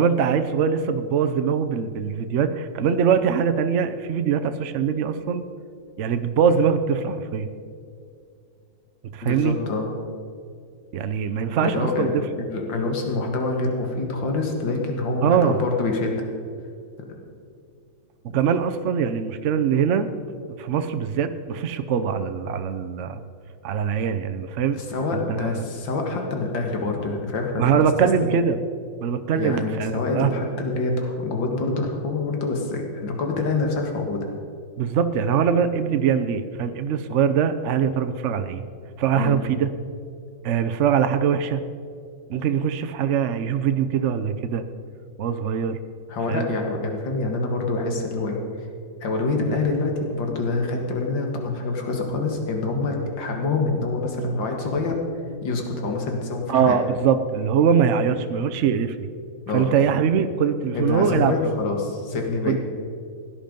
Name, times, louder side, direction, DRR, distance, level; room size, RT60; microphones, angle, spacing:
voice 1, 0.0-5.4 6.0-7.5 9.1-9.6 10.9-12.2 15.2-15.6 18.3-20.1 20.5-23.2 23.6-24.8 25.1-25.6 27.6-28.6 29.0-30.3 34.8-38.6 39.0-39.7 40.4-41.6 42.3-44.6 45.2-45.8 46.3-46.5 56.5-58.9 59.5-61.3 62.5-62.6, right 7 dB, 65° right, 10 dB, 0.7 m, -22 dB
voice 2, 9.2-9.9 11.6-16.2 24.7-27.8 29.4-34.3 39.1-39.4 46.1-48.4 49.0-55.0 55.4-56.8 59.5-59.7 60.7-62.6, left 3 dB, 85° left, 2 dB, 2.5 m, -26 dB
16.5 x 10.0 x 5.3 m, 2.3 s
omnidirectional pair, 2.0 m